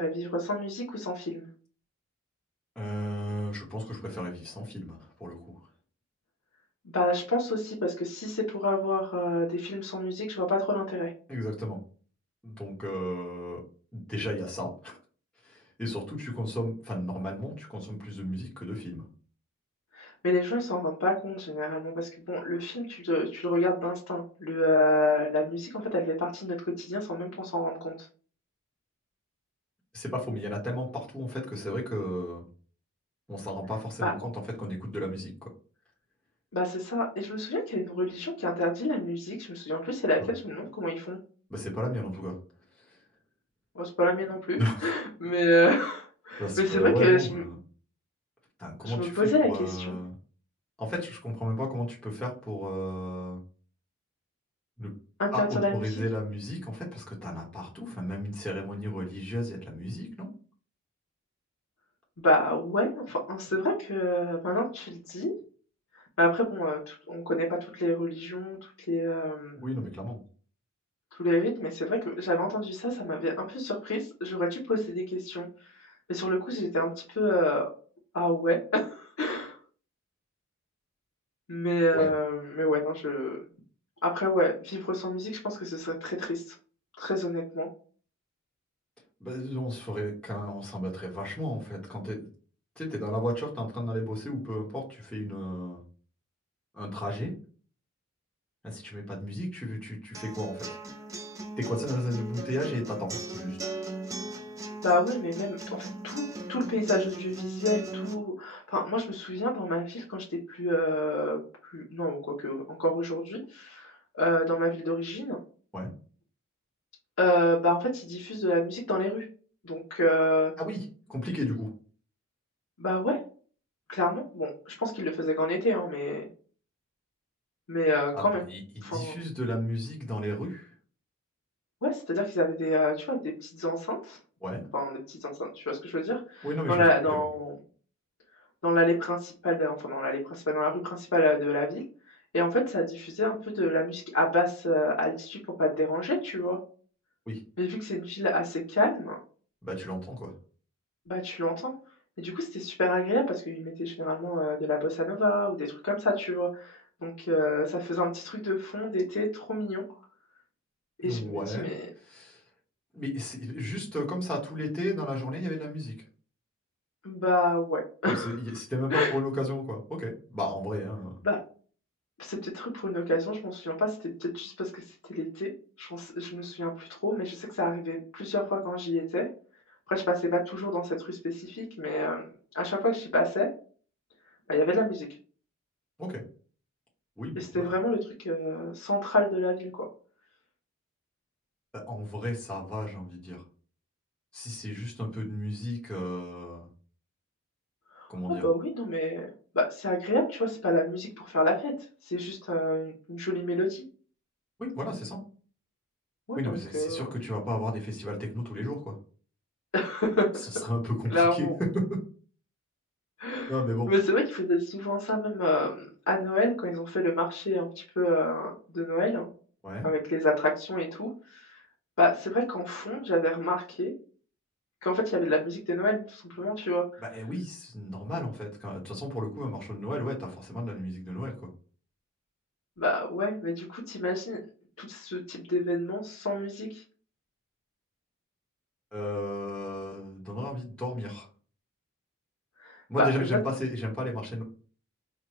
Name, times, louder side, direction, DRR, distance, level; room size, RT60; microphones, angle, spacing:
voice 1, 0.0-1.5 6.8-11.1 19.9-28.1 34.0-34.1 36.5-41.2 43.7-47.4 48.8-49.9 55.2-55.8 62.2-65.3 66.2-69.6 71.2-75.5 76.1-77.6 78.1-79.6 81.5-83.4 84.0-86.5 87.0-87.7 104.8-115.4 117.2-119.3 119.6-120.5 122.8-123.2 123.9-126.2 127.7-128.4 128.8-129.2 131.8-134.2 134.7-137.5 138.6-146.6 147.6-149.2 151.1-151.7 152.2-159.8 161.0-161.9 167.0-168.4 168.9-169.1 171.2-171.4 172.2-175.5 175.8-179.3 179.9-182.2 182.5-183.5 184.5-185.1 187.4-188.0 188.2-189.8 198.0-199.3 199.5-201.7 202.0-203.8 206.3-207.1 209.7-210.3 211.1-211.5 213.2-213.5 213.9-219.3 219.8-221.6 222.0-223.9 224.8-226.8 232.8-234.4 234.8-236.8 242.6-243.4, left 1 dB, 85° left, -2 dB, 0.8 m, -28 dB
voice 2, 2.8-5.6 11.3-11.8 12.4-13.6 13.9-15.0 15.4-19.1 29.9-32.5 33.3-35.5 40.2-40.3 41.5-42.4 42.8-43.0 44.6-44.9 46.4-47.5 48.6-50.1 50.8-53.4 54.8-54.9 55.3-60.3 69.6-70.2 81.9-82.1 89.2-92.3 92.8-95.8 96.7-97.3 98.6-100.7 101.6-103.6 115.7-115.9 120.6-121.7 128.1-130.7 134.4-134.7 136.4-137.2 147.3-147.4 149.6-150.3 161.0-161.7 162.0-162.4 162.9-165.9 168.0-171.2 186.0-186.2 187.2-187.7 191.7-193.4 194.3-196.7 198.1-198.4 204.6-205.2 206.4-209.0 210.5-211.9 213.5-213.9 219.6-219.9 227.0-231.5 238.9-241.3 242.9-244.4, equal, 5° left, -6 dB, 1.0 m, -34 dB
sound 1, 100.1-108.1, right 2 dB, 15° right, 0.4 m, -38 dB
4.7 x 2.3 x 3.0 m, 0.39 s
head